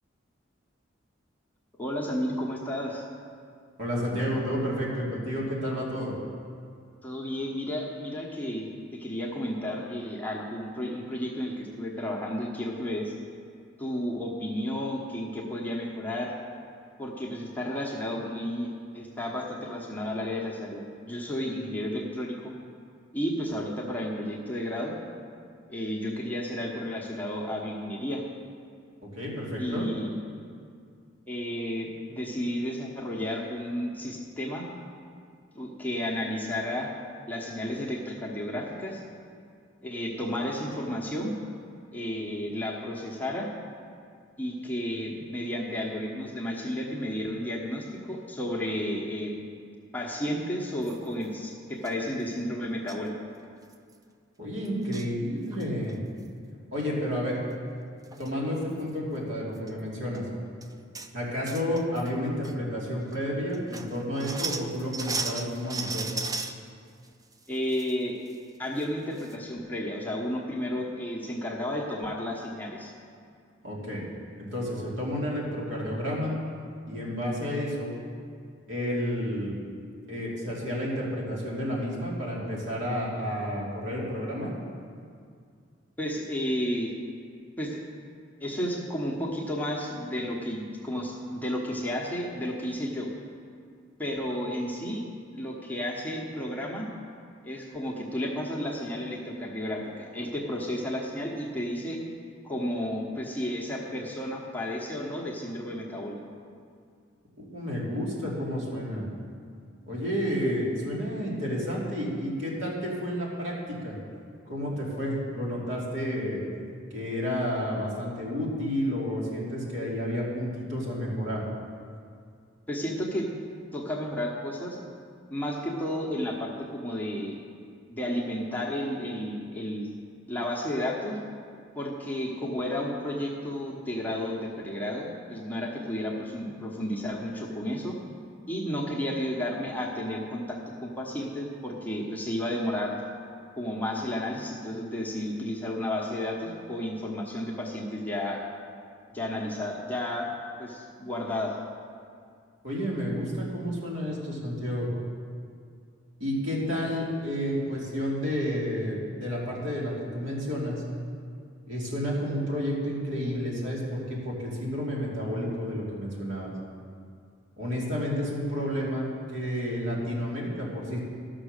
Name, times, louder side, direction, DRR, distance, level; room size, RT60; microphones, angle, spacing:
voice 1, 1.8-3.0 7.0-13.1 13.8-16.3 17.0-22.5 23.1-24.9 25.7-28.2 29.6-30.2 31.3-34.7 35.5-36.9 37.3-39.0 39.8-41.3 41.9-43.5 44.4-49.3 49.9-53.1 67.5-68.2 68.6-72.9 86.0-86.9 87.6-87.8 88.4-93.1 94.0-95.0 95.3-96.9 97.4-102.0 102.4-106.2 122.7-123.3 123.7-124.8 125.3-127.4 127.9-129.9 130.3-131.2 131.7-138.0 138.5-143.0 143.5-148.4 149.1-150.3 150.6-151.6, left 1 dB, 10° left, -3 dB, 1.0 m, -32 dB
voice 2, 3.8-6.1 29.1-29.9 54.4-56.0 56.7-57.4 58.2-60.2 61.1-66.1 73.6-74.0 74.4-76.3 76.9-77.9 78.7-79.6 80.1-84.5 107.4-109.0 109.9-114.0 114.5-116.4 116.9-121.4 152.6-154.9 156.2-160.8 161.7-166.5 167.6-169.1 169.3-171.0, equal, 75° right, -5 dB, 2.8 m, -31 dB
sound 1, 50.8-51.2 51.8-52.0 52.9-53.1 53.4-53.5 53.7-54.0 54.6-55.1 55.5-55.9 57.7-57.8 58.1-58.3 58.7-58.8 59.6-59.7 60.1-60.2 60.6-61.1 61.5-62.1 62.4-62.5 63.1-63.2 63.5-66.6 67.0-67.9 68.3-68.4 68.8-68.9 69.2-69.3, right 4 dB, 20° right, 0.4 m, -36 dB
13.5 x 6.1 x 6.6 m, 2.2 s
head